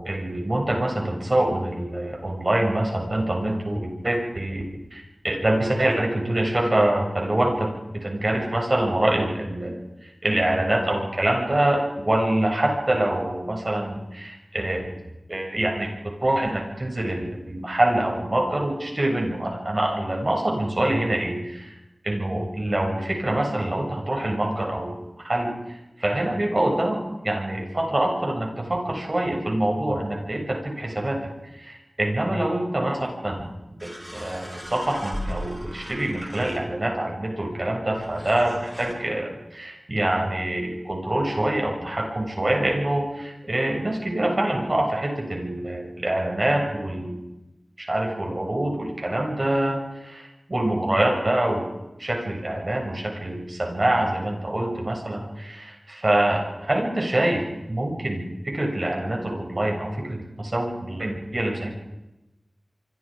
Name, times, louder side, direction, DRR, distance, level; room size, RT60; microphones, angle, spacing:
voice 1, 0.0-4.6 4.9-15.0 15.3-21.7 22.0-24.9 25.2-27.0 27.2-31.2 31.5-33.4 33.8-47.2 47.8-51.7 52.0-61.7, right 1 dB, 40° right, 1 dB, 7.3 m, -25 dB
sound 1, 33.8-37.0 38.0-38.9, equal, ahead, 5.5 m, -37 dB
26.5 x 25.0 x 5.3 m, 0.96 s
wide cardioid pair, 65°, 0 cm